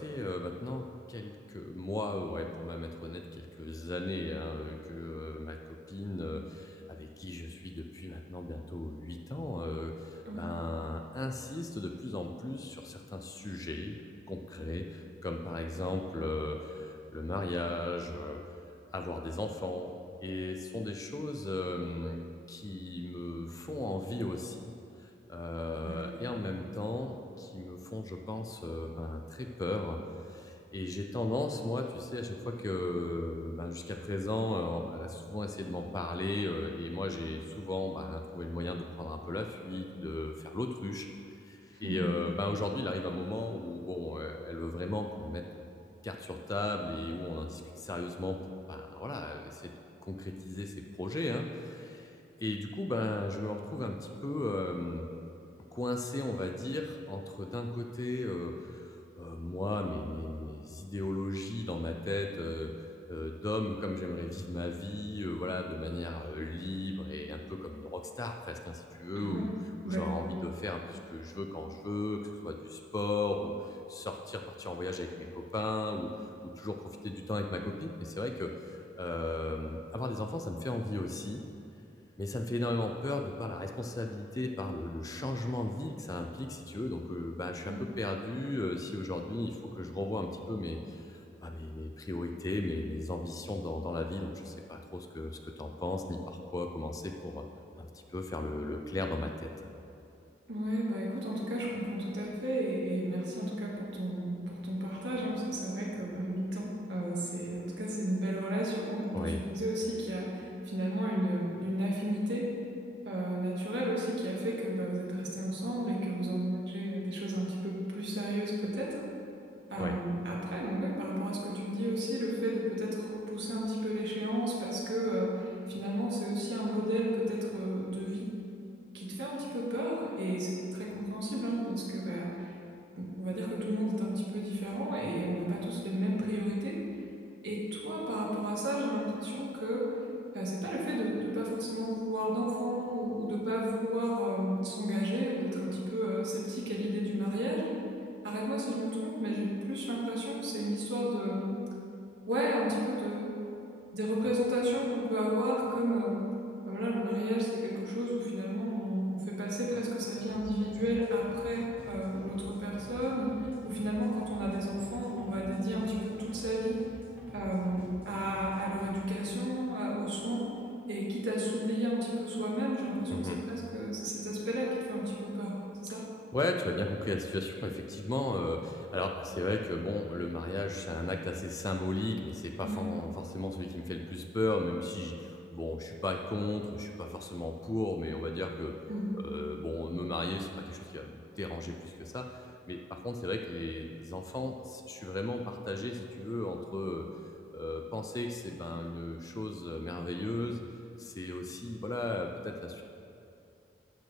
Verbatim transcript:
fait, heu, maintenant quelques mois, ouais, pour même être honnête, quelques années, hein, heu, que, heu, ma copine, heu, avec qui je suis depuis maintenant bientôt huit ans, heu, Mmh. ben, insiste de plus en plus sur certains sujets concrets, comme par exemple, heu, le mariage, heu, avoir des enfants et ce sont des choses, hem, qui me font envie aussi, heu et en Mmh. même temps qui me font, je pense, heu, ben, très peur et j'ai tendance, moi, tu sais, à chaque fois que, ben, jusqu'à présent, heu, elle a souvent essayé de m'en parler, heu et moi j'ai souvent, ben, trouvé le moyen de prendre un peu la fuite, de faire l'autruche et heu, ben, aujourd'hui, il arrive un moment où bon, heu, elle veut vraiment qu'on mette cartes sur table et où on en discute sérieusement pour, ben, voilà, essayer de concrétiser ses projets, hein et du coup, ben, je me retrouve un petit peu, hem, coincé, on va dire, entre d'un côté, heu heu, moi, mes mes mes idéologies dans ma tête, heu heu, d'homme comme j'aimerais vivre ma vie, heu, voilà, de manière, heu, libre et un peu comme une rockstar presque, hein, si tu veux, Mmh où où mh. j'aurais envie de faire un peu ce que je veux quand je veux, que ce soit du sport ou sortir, partir en voyage avec mes copains ou ou toujours profiter du temps avec ma copine. Mais c'est vrai que, hem, avoir des enfants, ça me fait envie aussi, mais ça me fait énormément peur de par la responsabilité, par le le changement de vie que ça implique, si tu veux. Donc, heu, bah, je suis un peu Mmh. perdu, heu, si aujourd'hui il faut que je revoie un petit peu mes, bah, mes mes priorités, mes mes ambitions dans dans la vie. Donc je sais pas trop ce que ce que tu en penses, ni par quoi commencer pour, heu, un petit peu faire le le clair dans ma tête. Ouais, bah, écoute, en tout cas, je comprends tout à fait et et merci en tout cas pour ton pour ton partage, hein, parce que c'est vrai que huit ans, heu, c'est en tout cas, c'est une belle relation. Donc tu Oui. me disais aussi qu'il y a finalement une, une affinité, heu, naturelle aussi qui a fait que, bah, vous êtes restés ensemble et que vous envisagez des choses un petit peu plus sérieuses peut-être. Ouais. Hem, après, donc ouais, par rapport à ce que tu dis aussi, le fait de peut-être repousser un petit peu l'échéance parce que, heu, finalement, c'est aussi un modèle peut-être, heu, de vie qui te fait un petit peu peur et c'est très compréhensible, hein, parce que, bah, on on va dire que tout le monde est un petit peu différent et on n'a pas tous les mêmes priorités et toi, par rapport à ça, j'ai l'impression que, heu, c'est pas le fait de de pas forcément vouloir d'enfant ou ou de pas vouloir, hem, s'engager ou d'être un petit peu, heu, sceptique à l'idée du mariage. Arrête-moi si je me trompe, mais j'ai plus l'impression que c'est une histoire de, ouais, un petit peu de des représentations qu'on peut avoir comme, heu, bah, voilà, le mariage, c'est quelque chose où finalement on on fait passer presque sa vie individuelle après, heu, l'autre personne, où finalement quand on a des enfants, on va dédier un petit peu toute sa vie, hem, à à leur éducation, à aux soins et quitte à s'oublier un petit peu soi-même, j'ai l'impression que c'est Mmh. presque c'est cet aspect-là qui te fait un petit peu peur, c'est ça? Ouais, tu as bien compris la situation, effectivement, heu, alors c'est vrai que bon, le mariage, c'est un acte assez symbolique, mais c'est pas for Mmh. forcément celui qui me fait le plus peur, même si j bon, je suis pas contre, je suis pas forcément pour, mais on va dire que, Mmh. heu, bon, me marier, c'est pas quelque chose qui va me déranger plus que ça. Mais par contre, c'est vrai que les enfants, s je suis vraiment partagé, si tu veux, entre, heu heu, penser que c'est, ben, une chose merveilleuse, c'est aussi, voilà, peut-être la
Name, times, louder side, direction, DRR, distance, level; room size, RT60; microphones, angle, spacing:
voice 1, 0.0-14.0 14.3-18.4 18.9-20.0 20.2-22.2 22.5-24.7 25.3-30.0 30.3-41.1 41.5-45.4 46.0-48.4 48.7-49.7 50.0-55.1 55.7-62.7 63.1-69.5 69.8-76.1 76.4-81.4 82.2-97.5 97.8-99.5 109.1-109.4 119.8-120.0 173.1-173.4 175.9-176.0 176.3-188.7 189.1-197.1 197.5-200.6 201.0-202.8, left 2 dB, 20° left, 4 dB, 0.4 m, -36 dB
voice 2, 41.8-42.1 69.2-69.5 69.8-70.1 87.7-87.8 100.5-112.5 113.1-119.0 119.7-128.3 128.9-132.5 133.0-136.8 137.4-139.9 140.3-147.7 148.2-151.5 152.3-153.3 153.9-156.2 156.7-166.8 167.3-170.5 170.9-176.0 182.6-182.8 188.9-189.1, equal, 75° right, -4 dB, 1.8 m, -33 dB
sound 1, 160.1-168.9, equal, 10° right, 1.5 m, -49 dB
12.5 x 6.5 x 3.4 m, 2.7 s
head